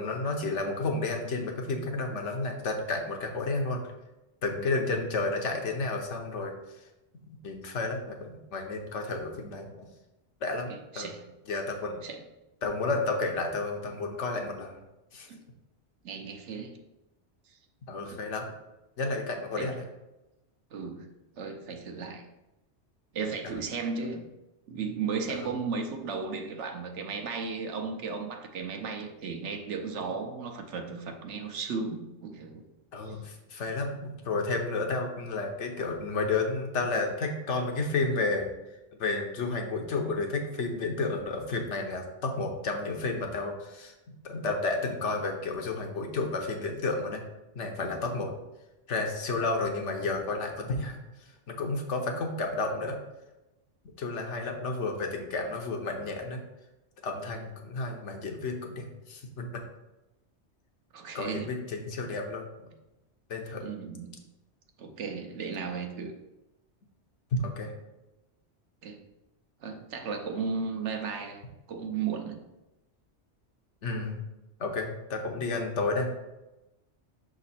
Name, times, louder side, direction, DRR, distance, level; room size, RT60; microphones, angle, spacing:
voice 1, 0.0-3.8 4.4-6.5 7.4-9.9 10.4-11.1 11.5-12.0 12.6-14.8 15.1-15.3 17.9-18.5 19.0-19.8 23.5-23.6 25.3-25.5 32.9-38.5 39.0-43.9 44.2-47.2 47.5-48.3 48.9-51.0 51.5-53.0 54.0-56.4 57.0-59.6 61.1-62.4 63.3-63.7 67.3-67.7 73.8-74.2 74.6-76.1, left 3 dB, 90° left, 3 dB, 1.2 m, -31 dB
voice 2, 10.9-11.2 12.0-12.2 15.3-15.4 16.0-16.8 18.1-18.2 19.6-19.8 20.7-21.1 21.4-22.3 23.1-24.2 24.7-32.6 33.0-33.2 60.9-61.5 63.6-64.2 64.8-66.1 68.8-69.0 69.6-71.4 71.7-72.4, right 5 dB, 80° right, 4 dB, 1.1 m, -35 dB
6.0 x 3.8 x 4.2 m, 0.97 s
omnidirectional pair, 1.2 m